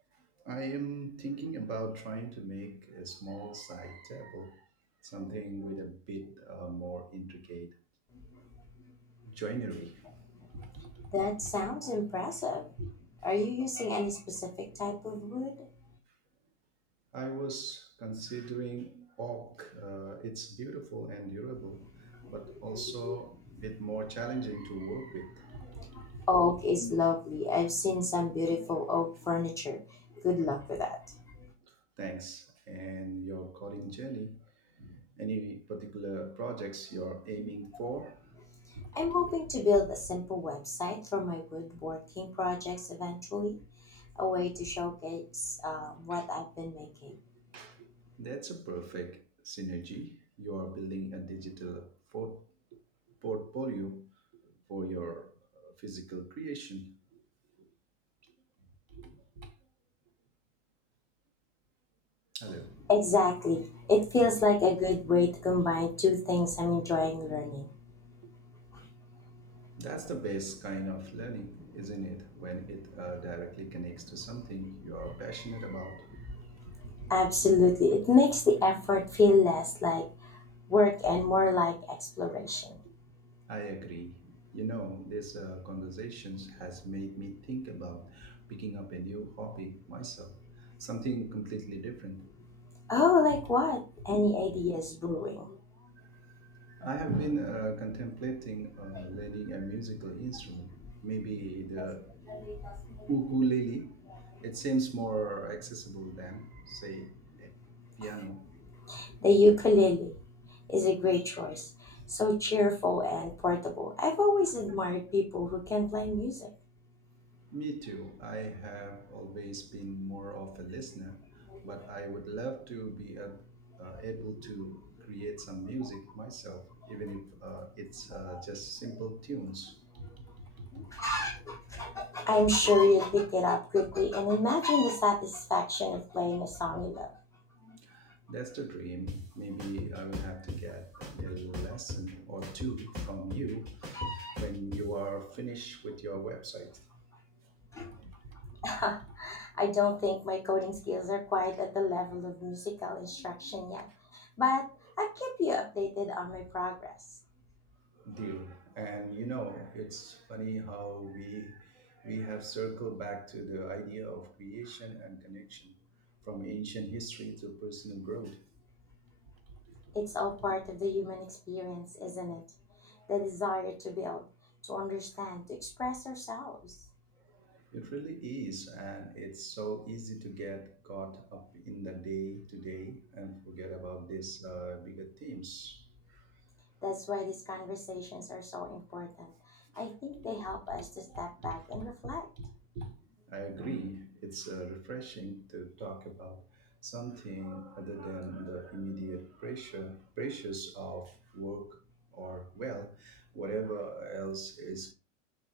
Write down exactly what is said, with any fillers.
I am thinking about trying to make a small side table, something with a bit uh, more intricate joinery. That sounds impressive. Are you using any specific type of wood? I was considering oak. Uh, it's beautiful and durable, but also a bit more challenging to work with. Oak is lovely. I've seen some beautiful oak furniture. Good luck with that. Thanks. And your coding journey? Any particular projects you're aiming for? I'm hoping to build a simple website for my woodworking projects eventually, a way to showcase uh, what I've been making. That's a perfect synergy. You are building a digital for- portfolio for your uh, physical creation. Hello. Exactly. It feels like a good way to combine two things I'm enjoying learning. That's the best kind of learning, isn't it? When it uh, directly connects to something you are passionate about. Absolutely. It makes the effort feel less like work and more like exploration. I agree. You know, this uh, conversations has made me think about picking up a new hobby myself, something completely different. Oh, like what? Any ideas brewing? I have been uh, contemplating uh, learning a musical instrument, maybe the ukulele. It seems more accessible than, say, a piano. The ukulele is a great choice. So cheerful and portable. I've always admired people who can play music. Me too. I have always been more of a listener, but I would love to be uh, uh, able to create some music myself, even if uh, it's uh, just simple tunes. I'm sure you'll pick it up quickly and imagine the satisfaction of playing a song you love. That's the dream. Maybe I will have to get a lesson or two from you when you are finished with your website. I don't think my coding skills are quite at the level of musical instruction yet, but I'll keep you updated on my progress. Deal. And you know, it's funny how we we have circled back to the idea of creation and connection, from ancient history to personal growth. It's all part of the human experience, isn't it? The desire to build, to understand, to express ourselves. It really is, and it's so easy to get caught up in the day to day and forget about these uh, bigger themes. That's why these conversations are so important. I think they help us to step back and reflect. I agree. It's uh, refreshing to talk about something other than the immediate pressure, pressures of work or, well, whatever else is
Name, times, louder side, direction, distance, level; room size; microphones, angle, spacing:
voice 1, 0.1-4.7 5.0-7.7 8.4-8.5 9.2-10.1 10.5-11.1 12.8-12.9 14.7-14.8 17.1-26.3 31.7-34.4 34.7-38.3 38.7-39.1 46.1-46.3 47.1-47.2 47.5-47.9 48.2-52.4 53.2-54.1 54.4-57.2 58.2-58.3 58.9-59.5 62.3-62.8 64.1-64.3 68.2-68.3 69.5-77.1 83.5-84.2 84.5-92.3 96.0-100.7 101.0-102.4 103.1-104.0 104.3-107.5 108.0-108.5 117.5-123.4 123.8-130.2 130.6-130.9 137.8-146.9 147.8-148.2 157.9-165.8 166.2-168.4 169.7-170.5 177.3-186.3 189.0-189.1 189.7-190.9 191.4-193.0 193.3-201.8 202.1-204.9, right 3 dB, 50° right, 1.1 m, -39 dB
voice 2, 11.1-12.7 13.2-15.5 22.2-22.3 23.0-23.2 25.8-31.2 38.7-43.6 43.8-47.2 62.9-67.7 68.7-68.9 76.8-80.4 80.7-82.8 92.8-95.6 98.9-99.0 101.8-101.9 102.3-103.1 104.3-104.4 108.8-110.1 110.4-116.5 121.5-121.7 128.3-128.4 130.7-137.1 137.6-137.8 143.9-144.4 147.7-147.9 148.6-153.8 154.1-154.6 155.0-157.0 169.9-172.4 172.8-174.2 174.7-176.7 186.8-189.3 189.8-192.3, left 3 dB, 10° left, 0.4 m, -30 dB
sound 1, 139.1-139.2 139.6-140.6 141.0-142.1 142.4-144.8, left 2 dB, 25° right, 2.6 m, -38 dB
5.1 x 3.1 x 2.7 m
hypercardioid pair, 100°, 38 cm